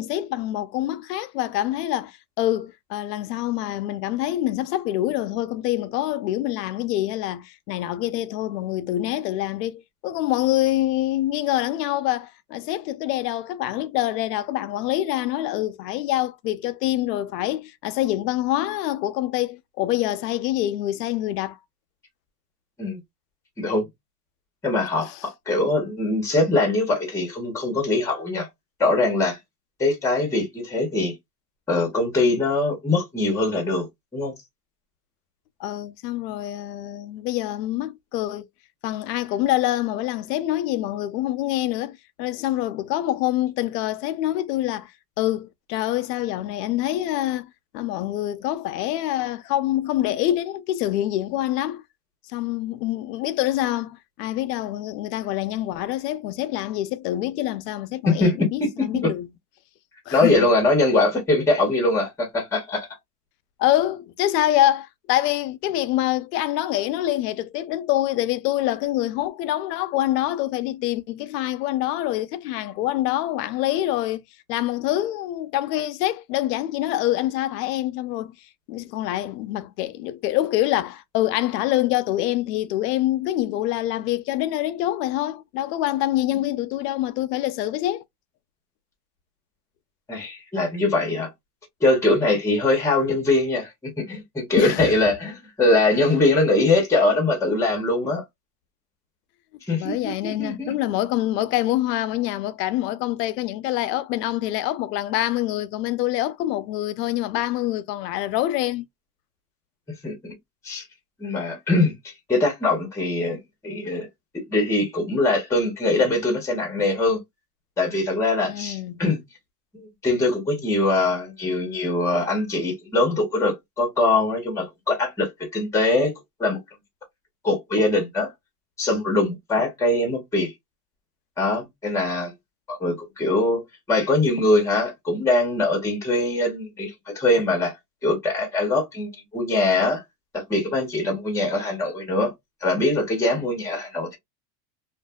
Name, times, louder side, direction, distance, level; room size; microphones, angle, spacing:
voice 1, 0.0-21.6 25.1-25.2 35.6-38.5 38.8-44.9 45.2-47.5 47.7-51.8 52.3-59.3 60.1-60.5 63.6-74.2 74.5-78.3 78.7-88.0 94.6-95.0 99.8-108.9 118.5-119.0, left 14 dB, 85° left, 0.6 m, -25 dB
voice 2, 23.6-23.9 24.6-28.5 28.8-29.4 29.8-31.1 31.7-33.9 34.1-34.3 58.1-59.1 60.1-62.9 90.1-91.3 91.8-98.2 99.7-100.7 110.0-110.3 110.6-110.8 111.2-114.1 114.3-117.2 117.8-119.2 120.0-126.1 126.4-126.6 127.4-128.3 128.8-130.5 131.4-132.3 132.7-133.6 133.9-137.7 138.0-140.0 140.3-142.3 142.6-144.2, left 2 dB, 5° left, 0.9 m, -22 dB
2.6 x 2.4 x 2.2 m
supercardioid pair, 135°, 47 cm